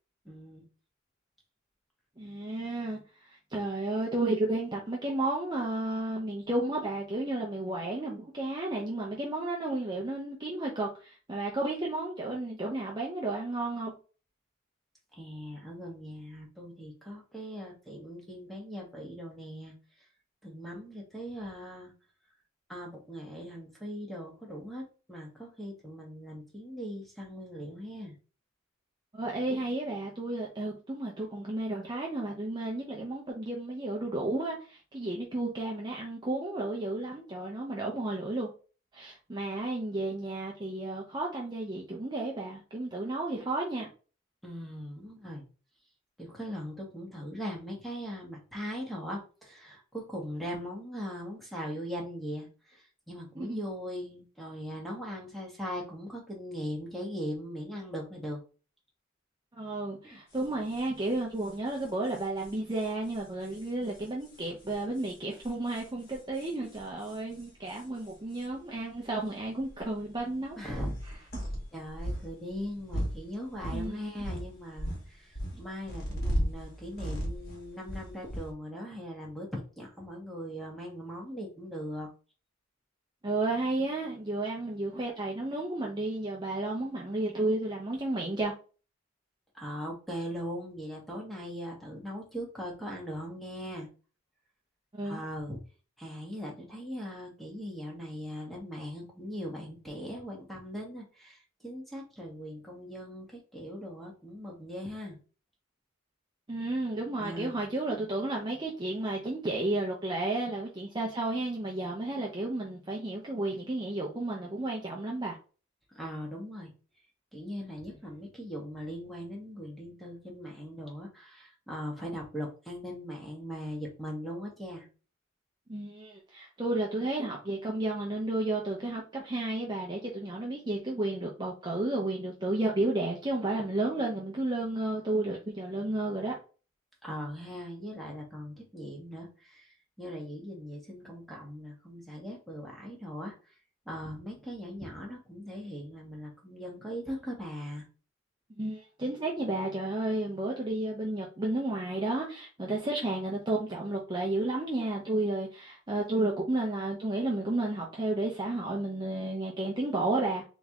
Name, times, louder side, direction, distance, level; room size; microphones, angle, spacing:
voice 1, 0.2-0.6 15.1-19.7 20.4-21.9 22.7-28.1 44.4-45.4 46.2-58.4 60.0-60.2 70.6-71.0 71.7-82.1 89.5-93.9 95.0-95.6 96.0-105.2 107.2-107.6 115.9-116.7 117.3-124.9 137.0-139.7 140.0-143.3 143.9-147.9, equal, ahead, 1.3 m, -40 dB
voice 2, 2.2-3.0 3.3-13.9 29.1-38.5 38.9-43.9 53.5-53.6 59.6-70.6 71.3-71.4 73.7-74.0 83.2-88.5 94.9-95.2 106.5-115.4 125.7-136.4 148.6-160.4, right 2 dB, 20° right, 0.7 m, -32 dB
sound 1, 60.4-60.5 60.7-60.9 61.1-61.2 61.4-68.5 69.2-69.3 69.6-73.9 74.2-78.5, equal, 45° left, 1.6 m, -36 dB
3.8 x 3.0 x 3.7 m
head